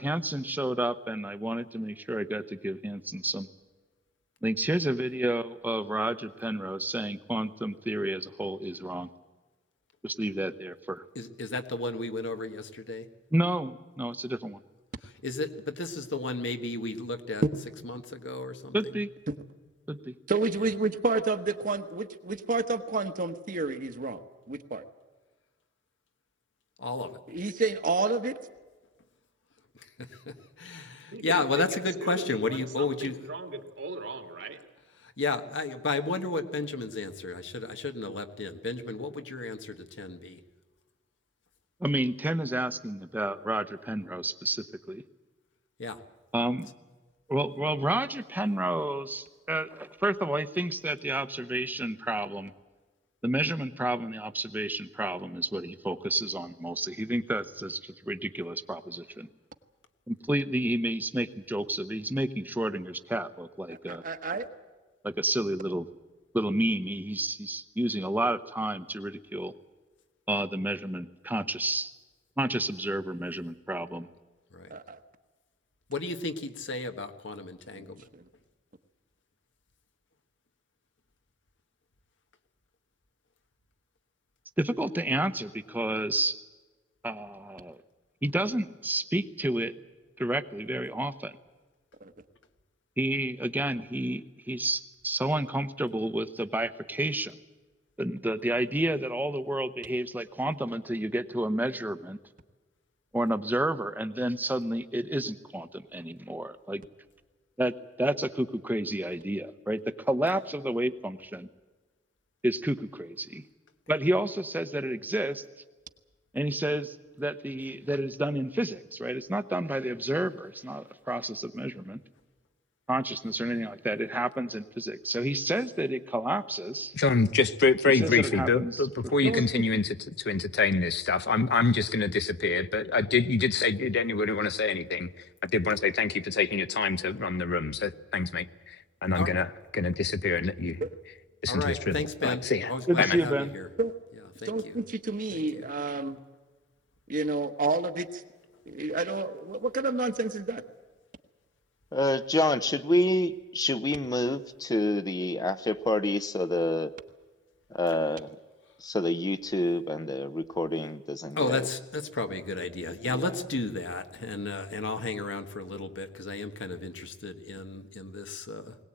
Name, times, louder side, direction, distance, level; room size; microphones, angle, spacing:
voice 1, 0.0-3.5 4.4-9.1 10.0-11.0 13.3-14.6 18.7-19.1 19.9-20.2 41.8-45.0 46.3-46.7 47.3-52.5 53.2-59.3 60.1-64.0 65.0-65.9 66.3-69.5 70.3-71.9 72.4-74.1 84.6-86.3 87.0-87.8 88.2-89.7 90.2-91.3 93.0-97.4 98.0-102.2 103.1-106.8 107.6-111.5 112.4-113.4 113.9-115.4 116.3-122.0 122.9-126.9 127.9-128.8 129.2-129.4 142.9-143.5, right 1 dB, 10° right, 0.9 m, -30 dB
voice 2, 11.1-13.1 15.0-17.4 17.8-19.0 20.6-20.7 26.8-27.2 29.7-33.2 35.0-40.4 45.8-46.0 74.5-74.7 75.9-78.0 139.1-139.3 141.5-143.7 144.4-144.5 145.3-145.7 161.3-168.8, left 3 dB, 75° left, 1.5 m, -33 dB
voice 3, 20.3-24.2 24.5-24.8 27.3-28.4 63.7-64.5 74.7-75.0 77.7-77.9 78.1-78.2 92.0-92.1 129.2-129.6 143.8-143.9 144.4-146.2 147.1-148.2 148.7-150.6, right 3 dB, 45° right, 1.2 m, -30 dB
voice 4, 31.1-31.4 32.0-34.6, right 2 dB, 75° right, 2.3 m, -39 dB
voice 5, 126.9-138.8 139.0-139.5 139.7-140.8 141.4-142.7 143.0-143.2, left 4 dB, 60° left, 0.7 m, -26 dB
voice 6, 151.9-156.9 157.7-158.4 158.8-161.6 163.1-163.2, left 1 dB, 20° left, 0.7 m, -28 dB
21.5 x 18.5 x 8.8 m
head